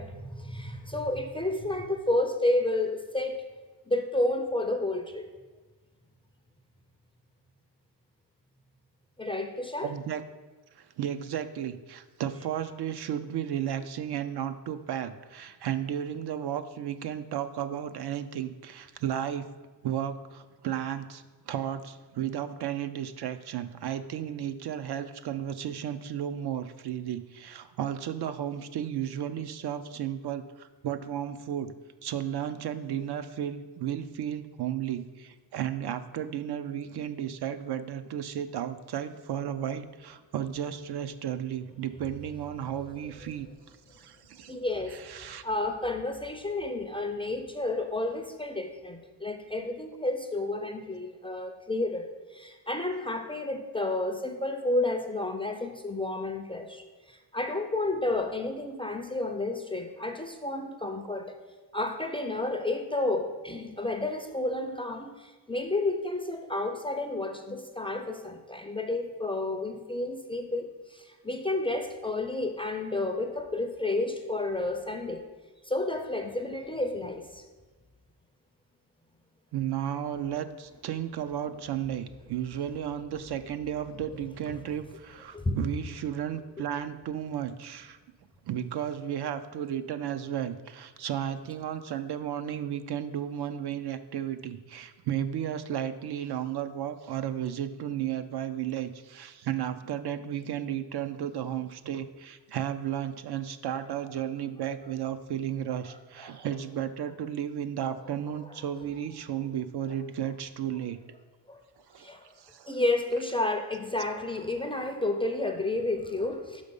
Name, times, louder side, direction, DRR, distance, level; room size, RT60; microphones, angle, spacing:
voice 1, 0.0-3.4 3.9-5.2 9.2-9.9 43.0-43.3 44.5-61.3 61.7-75.2 75.6-77.4 84.5-84.6 85.3-85.6 105.9-106.5 108.4-108.5 111.5-111.6 112.0-112.3 112.7-116.6, left 2 dB, 15° left, 4 dB, 0.4 m, -31 dB
voice 2, 9.8-10.2 10.7-19.5 19.8-31.7 32.0-43.5 43.9-44.5 44.9-45.4 79.5-88.0 88.4-111.0 111.9-112.1 112.4-112.7, right 10 dB, 60° right, 11 dB, 0.5 m, -34 dB
6.2 x 5.2 x 5.3 m, 1.3 s
wide cardioid pair, 140°, 44 cm